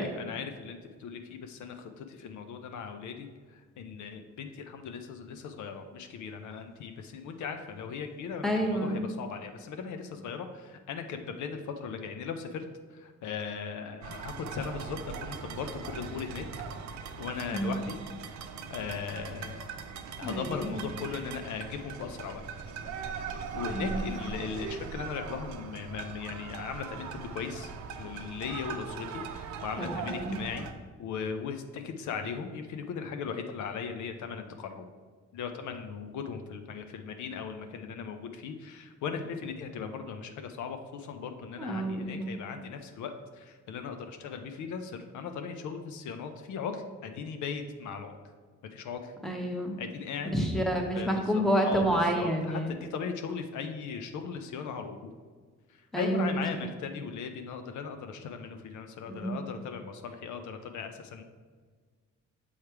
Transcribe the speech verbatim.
انا عارف اللي انت بتقولي فيه، بس انا خطتي في الموضوع ده مع اولادي ان بنتي الحمد لله لسه لسه صغيره مش كبيره. انا انت بس وانت عارفه لو هي كبيره الموضوع هيبقى ايوه صعب عليها، بس ما دام هي لسه صغيره انا كبلان الفتره اللي جايه ان لو سافرت آه هاخد سنه بالظبط اكون دبرت كل اموري هناك وانا لوحدي. آه هدبر ايوه الموضوع كله ان انا اجيبهم في اسرع وقت. وهناك ال- ال- الشركه اللي انا رايحها م- م- يعني عامله تامين طبي كويس ليا ولاسرتي، وعامله تامين اه اجتماعي و- وتكدس عليهم. يمكن يكون الحاجه الوحيده اللي عليا اللي هي ثمن انتقالهم، اللي هو ثمن وجودهم في المج- في المدينه او المكان اللي انا موجود فيه. وانا شايف ان دي هتبقى برضه مش حاجه صعبه، خصوصا برضه ان انا اه عندي هناك بالظبط. هيبقى عندي نفس الوقت اللي انا اقدر اشتغل بيه فريلانسر. انا طبيعه شغلي في الصيانات في عطل اديني بايت مع العطل، مفيش عطل ايوه اديني قاعد. مش مش ب- محكوم بالظبط بوقت اه بالظبط، معين حتى دي يعني. طبيعه شغلي في اي شغل صيانه على. هيكون ايوه معايا معايا بالظبط. مكتبي ولابي ان اقدر انا اقدر اشتغل منه فريلانسر، اقدر مم. اقدر اتابع مصالحي، اقدر اتابع اساسا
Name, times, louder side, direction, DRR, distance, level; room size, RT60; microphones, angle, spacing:
voice 1, 0.0-12.6 12.9-16.5 17.2-17.9 18.3-18.4 18.7-19.6 20.2-22.4 23.0-23.1 23.5-27.7 28.0-30.7 31.0-34.9 35.3-48.2 48.7-49.1 49.8-50.3 50.9-55.1 55.7-61.2, left 6 dB, 75° left, 7 dB, 0.6 m, -38 dB
voice 2, 8.4-9.1 17.5-17.8 20.2-20.8 23.7-24.1 29.8-30.4 41.6-42.3 49.2-49.8 50.3-52.7 55.9-56.4 59.1-59.3, right 1 dB, ahead, 1 dB, 1.0 m, -29 dB
sound 1, 14.0-30.7, right 6 dB, 70° right, 0.6 m, -40 dB
7.2 x 3.2 x 4.5 m, 1.5 s
cardioid pair, 90°, 30 cm